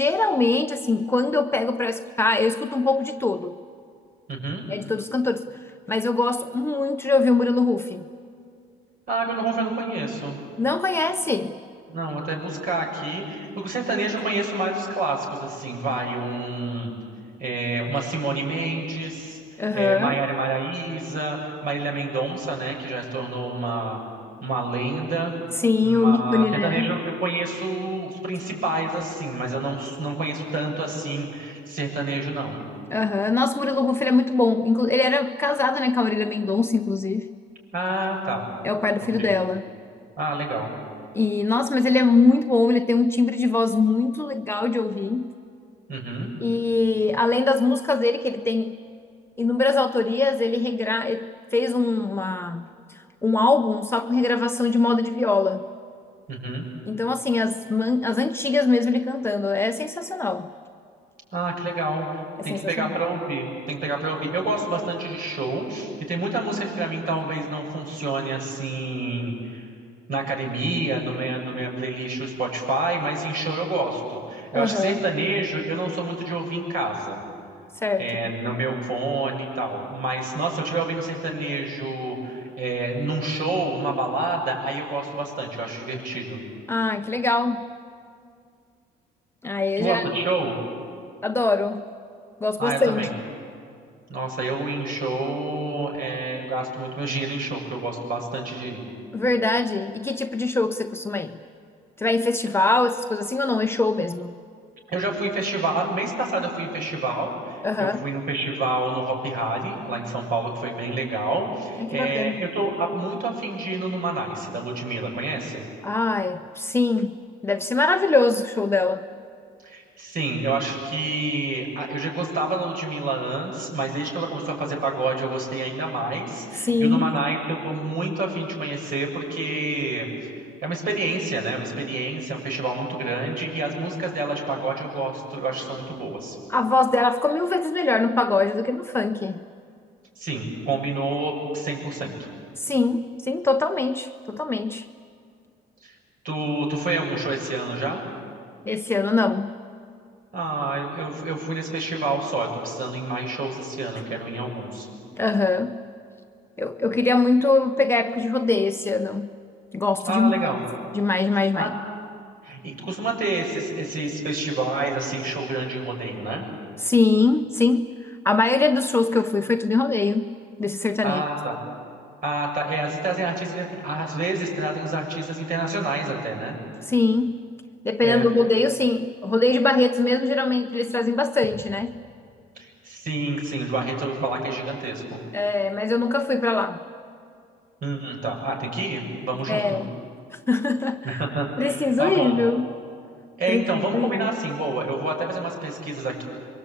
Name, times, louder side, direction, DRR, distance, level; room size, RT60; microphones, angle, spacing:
voice 1, 0.0-3.5 4.7-5.5 5.9-8.0 10.6-11.5 19.6-20.2 25.6-27.0 32.9-37.3 38.6-39.6 41.1-45.3 46.4-48.8 49.4-52.6 53.2-55.7 56.9-60.5 62.4-63.0 74.5-75.0 77.8-78.1 86.7-87.7 89.4-90.1 91.2-91.8 92.4-93.1 99.1-101.4 102.0-104.3 107.6-108.0 111.8-112.4 115.8-117.2 117.4-119.0 126.6-127.1 136.5-139.4 142.6-144.9 148.7-149.5 155.1-155.8 156.6-159.3 159.7-160.4 160.9-161.7 166.8-170.3 170.6-171.2 176.9-177.4 177.8-182.0 185.3-186.8 189.5-189.9 190.5-191.1 191.6-192.7 193.5-193.6 193.9-194.3, left 3 dB, 15° left, 7 dB, 0.8 m, -22 dB
voice 2, 4.3-4.6 9.1-10.4 11.9-16.9 17.4-19.4 19.7-24.0 24.4-25.3 25.8-32.6 37.7-38.4 39.2-39.3 40.2-40.7 45.9-46.3 56.3-56.6 61.3-69.7 70.1-77.2 78.0-86.4 89.8-90.6 92.6-93.1 94.1-98.8 104.9-115.6 119.7-136.4 140.2-142.1 145.8-145.9 146.2-148.0 150.3-154.9 160.0-160.6 161.5-161.7 162.4-166.4 171.0-171.6 172.2-176.6 178.0-178.3 182.6-185.2 187.8-189.8 191.0-192.3 193.4-196.2, right 2 dB, 55° right, 1 dB, 6.9 m, -28 dB
26.5 x 23.5 x 8.7 m, 2.3 s
cardioid pair, 110°, 17 cm